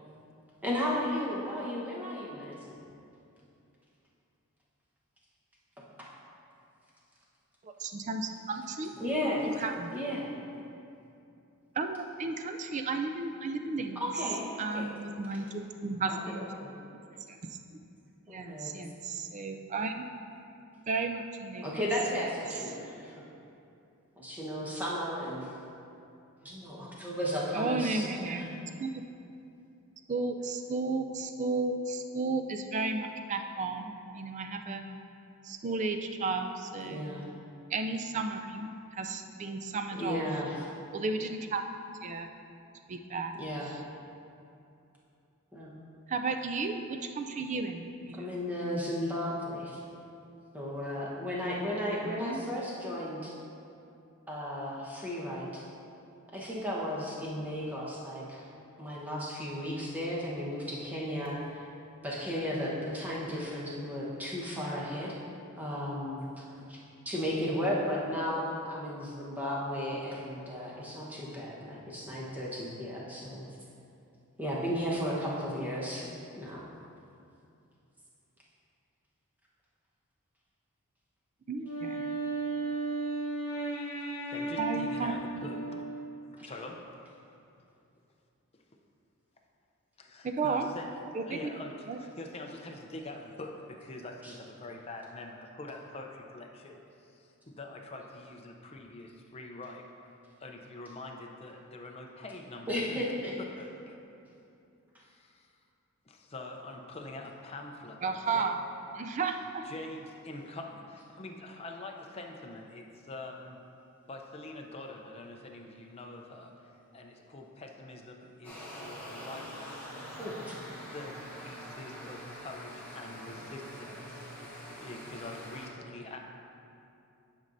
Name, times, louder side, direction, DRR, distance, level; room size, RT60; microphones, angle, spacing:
voice 1, 0.6-2.8 6.0-6.1 9.0-9.4 9.9-10.3 13.9-14.9 16.1-16.7 18.3-18.7 21.6-23.2 24.2-25.5 26.4-28.5 36.8-37.3 40.0-40.7 43.4-43.7 45.5-45.7 48.1-49.8 50.5-53.3 54.3-55.6 56.3-58.5 58.8-61.7 62.0-65.1 65.5-66.8 67.0-73.4 74.4-76.1 76.3-76.6 86.4-86.5 94.2-94.3 102.7-103.3 120.2-120.5, equal, 10° right, -6 dB, 1.0 m, -34 dB
voice 2, 7.6-8.9 9.6-10.0 11.8-14.1 14.6-16.4 17.3-17.6 18.3-20.1 20.9-21.6 27.5-28.5 28.8-28.9 30.1-34.8 35.4-37.0 37.7-40.2 40.9-41.6 42.0-42.3 42.9-43.4 46.1-48.3 52.0-52.5 81.5-82.1 84.6-85.1 90.2-90.7 91.1-91.5 91.9-92.0 108.0-108.6 108.9-109.6, right 3 dB, 35° right, 6 dB, 0.3 m, -33 dB
Wind instrument woodwind instrument, 81.6-86.3, right 2 dB, 65° left, 0.9 m, -35 dB
voice 3, 84.3-85.8 86.3-86.8 90.0-90.9 91.2-99.8 100.4-103.0 103.4-104.0 105.0-105.5 106.1-108.5 109.6-113.6 114.1-119.8 120.1-120.2 120.9-126.2, left 2 dB, 30° left, 2 dB, 0.5 m, -45 dB
sound 1, 118.4-125.7, equal, 10° left, 1.2 m, -44 dB
10.5 x 5.4 x 2.6 m, 2.7 s
head